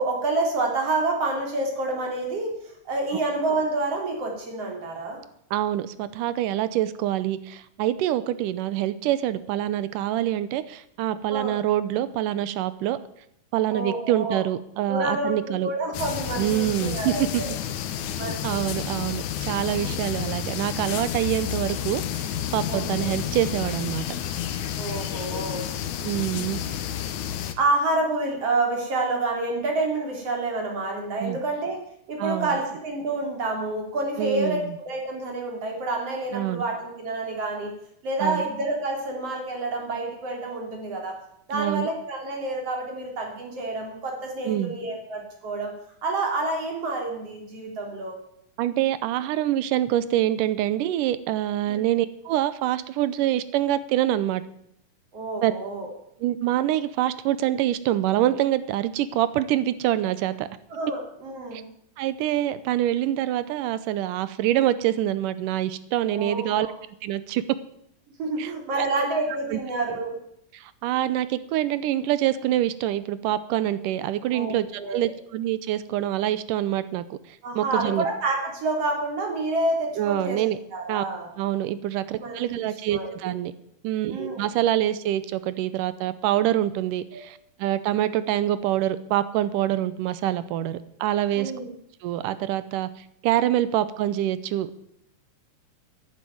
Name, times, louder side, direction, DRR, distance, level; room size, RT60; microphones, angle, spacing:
voice 1, 0.0-2.5 2.9-5.2 11.3-11.6 13.7-14.4 14.9-17.5 18.0-18.6 19.7-20.0 22.7-23.1 24.8-25.7 27.6-31.8 32.1-37.7 38.0-41.2 41.5-45.7 46.0-48.2 51.7-51.8 55.1-55.9 60.7-61.6 66.1-66.7 68.2-70.2 74.3-75.1 77.4-80.4 80.7-81.3 82.2-82.4 82.9-83.1 84.1-84.4 87.1-87.2 91.4-91.7, right 2 dB, 50° right, 1 dB, 4.2 m, -28 dB
voice 2, 5.5-13.0 13.5-15.7 16.4-17.3 18.3-24.0 26.0-26.6 31.2-31.4 32.2-32.6 34.2-34.8 36.3-36.6 38.2-38.5 41.5-41.9 44.5-44.7 48.6-54.4 55.4-55.5 56.2-60.5 61.5-61.6 62.0-66.7 67.0-67.4 68.4-68.5 69.5-69.6 70.5-77.2 77.6-78.1 80.0-80.6 80.9-81.0 81.4-83.5 83.8-91.5 92.0-92.9 93.2-94.7, right 13 dB, 90° right, 14 dB, 2.4 m, -25 dB
sound 1, 15.9-27.5, left 10 dB, 70° left, 2.2 m, -30 dB
10.5 x 10.5 x 9.4 m, 0.75 s
omnidirectional pair, 3.7 m